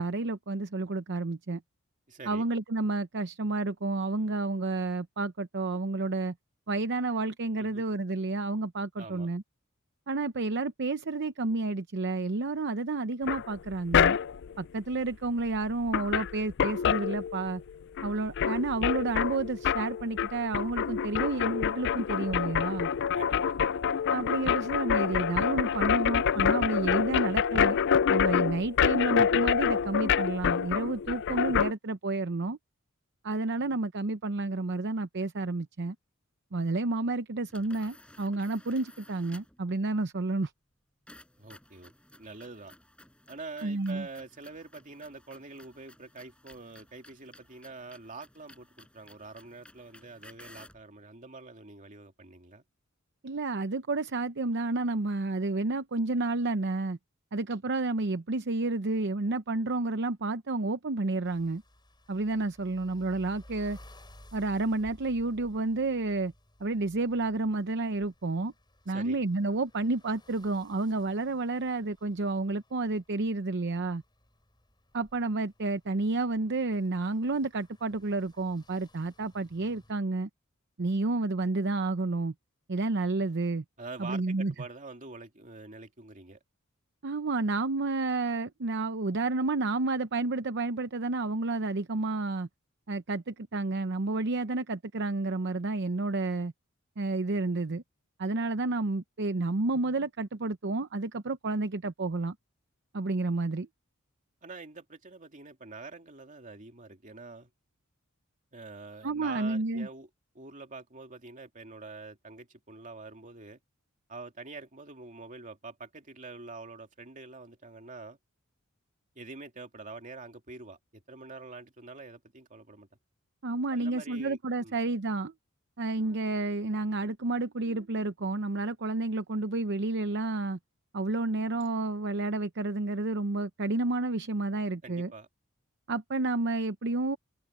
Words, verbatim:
அறையில உட்காந்து சொல்லிக் குடுக்க ஆரம்பிச்சேன். சரி. அவங்களுக்கு நம்ம கஷ்டமா இருக்கும். அவங்க அவங்க பார்க்கட்டும். அவங்களோட வயதான வாழ்க்கைங்கிறது ம்ஹ்ம். ஒரு இது இல்லையா? அவங்க ஆமா. பார்க்கட்டும்ன்னு. ஆனா, இப்ப எல்லாரும் பேசுறதே கம்மி ஆயிடுச்சுல்ல. எல்லாரும் அத தான் அதிகமா பார்க்குறாங்க. பக்கத்துல இருக்கவங்கள யாரும் அவ்வளோ பே பேசுறதில்ல. பா அவ்வளோ ஆனா அவங்களோட அனுபவத்த ஷேர் பண்ணிக்கிட்டா அவங்களுக்கும் தெரியும். எங்களுக்கும் தெரியும் இல்லையா? கண்டிப்பா. அப்படிங்கிற பட்சத்துல நம்ம இது ஏதாவது ஒண்ணு பண்ணணும். ஆனா, அவங்க எளிதா நடக்கல. நம்ம நைட் டைம்ல மட்டுமாவது இத கம்மி பண்ணலாம். இரவு தூக்கமும் நேரத்தில போயிறணும். அதனால நம்ம கம்மி பண்ணலாங்கிற மாரி தான் நான் பேச ஆரம்பிச்சேன். முதலே மாமியார் கிட்ட சொன்னேன். அவங்க ஆனா புரிஞ்சுக்கிட்டாங்க. அப்படின்னு தான் நான் சொல்லணும். Okay, okay. நல்லது தான். ஆனா, இப்ப ம். சில பேர் பார்த்தீங்கன்னா, அந்த குழந்தைகள் உபயோகிக்கிற கைஃபோ கைபேசியில பார்த்தீங்கன்னா, லாக்லாம் போட்டு குடுத்துறாங்க. ஒரு அரை மணி நேரத்தில வந்து அதுவே லாக் ஆகுற மாரி. அந்த மாரிலாம் எதுவும் நீங்க வழிவகை பண்ணீங்களா? இல்ல அது கூட சாத்தியம் தான். ஆனா நம்ம அது வேணா கொஞ்ச நாள் தான. அதுக்கப்புறம் அத நம்ம எப்படி செய்யறது? என்ன பண்றோங்கிறதெல்லாம் பார்த்து அவங்க ஓப்பன் பண்ணிடுறாங்க. அப்படிதான் நான் சொல்லணும். நம்மளோட லாக்கு ஒரு அரை மணி நேரத்தில YouTube வந்து அப்படியே டிசேபிள் ஆகுற மாதிரிலாம் இருக்கும். சரி. நாங்களும் என்னென்னவோ பண்ணி பார்த்துருக்கோம். அவங்க வளர வளர அது கொஞ்சம் அவங்களுக்கும் அது தெரியுறது இல்லையா? அப்ப நம்ம த தனியா வந்து நாங்களும் அந்த கட்டுப்பாட்டுக்குள்ள இருக்கோம். பாரு தாத்தா, பாட்டியே இருக்காங்க. நீயும் அது வந்து தான் ஆகணும். இதான் நல்லது. அதாவது வார்த்தை அப்படிங்கிற மாரி. கட்டுப்பாடு தான் வந்து உழைக்கு அ நிலைக்குங்கிறீங்க. ஆமா. நாம நான் உதாரணமா நாம அத பயன்படுத்த பயன்படுத்த தானே அவங்களும் அத அதிகமா அ கத்துக்கிட்டாங்க. நம்ம வழியா தானே கத்துக்கிறாங்கங்கிற மாரி தான் என்னோட அ இது இருந்தது. அதனால தான் நம் பெ நம்ம முதல்ல கட்டுப்படுத்துவோம். அதுக்கப்புறம் குழந்தைகிட்ட போகலாம். அப்படிங்கிற மாதிரி. ஆனா, இந்த பிரச்சனை பார்த்தீங்கன்னா, இப்ப நகரங்கள்ல தான் அது அதிகமா இருக்கு. ஏன்னா, அ ஆமா. நான் நீங்க என் ஊ ஊர்ல பார்க்கும்போது பார்த்தீங்கன்னா, இப்ப என்னோட தங்கச்சி பொண்ணுலாம் வரும்போது, அவ தனியா இருக்கும்போது மொ மொபைல் வப்பா. பக்கத்து வீட்ல உள்ள அவளோட ஃப்ரெண்டுகள்லாம் வந்துட்டாங்கன்னா, எதையுமே தேவைப்படாது. அவ நேரா அங்க போயிருவா. எத்தன மணி நேரம் விளாண்டுட்டு வந்தாலும் எத பத்தியும் கவலைப்பட மாட்டா. ஆமா. அந்த நீங்க மாரி சொல்றது கூட ம். சரிதான். அ இங்க நாங்க அடுக்குமாடி குடியிருப்புல இருக்கோம். நம்மளால குழந்தைங்கள கொண்டு போய் வெளியிலலாம் அவ்ளோ நேரம் விளையாட வைக்கிறதுங்கிறது ரொம்ப கடினமான விஷயமா தான் இருக்கு. கண்டிப்பா. அப்ப நாம எப்படியும்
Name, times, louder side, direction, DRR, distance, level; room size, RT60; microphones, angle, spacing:
voice 1, 0.0-1.6 2.3-6.3 6.7-9.4 10.1-14.2 14.6-17.6 18.0-22.9 24.1-27.8 28.1-32.6 33.2-36.0 36.5-40.5 43.6-44.1 53.2-57.0 57.3-61.6 62.1-63.8 64.3-66.3 66.6-68.5 68.9-74.0 74.9-80.3 80.8-82.3 82.7-83.6 84.0-84.5 87.0-92.5 92.9-96.5 97.0-97.8 98.2-102.3 102.9-103.7 109.0-109.9 123.4-125.3 125.8-130.6 130.9-135.1 135.9-137.2, right 2 dB, 55° right, 0.8 m, -30 dB
voice 2, 2.1-2.5 7.6-7.8 9.0-9.3 23.1-23.6 41.4-42.7 43.3-52.6 68.9-69.2 83.8-86.4 104.4-107.5 108.5-110.1 110.3-113.6 114.1-118.2 119.2-122.9 123.7-124.8 134.8-135.3, right 3 dB, 40° right, 2.6 m, -45 dB
sound 1, 13.3-14.5 15.6-15.7 15.9-17.7 18.0-31.7, left 7 dB, 55° left, 0.4 m, -27 dB
sound 2, 37.5-39.7 41.1-50.9, left 1 dB, 5° left, 5.8 m, -56 dB
cars passing close by wet road, 61.2-79.9, left 1 dB, 20° left, 6.2 m, -57 dB
open air
head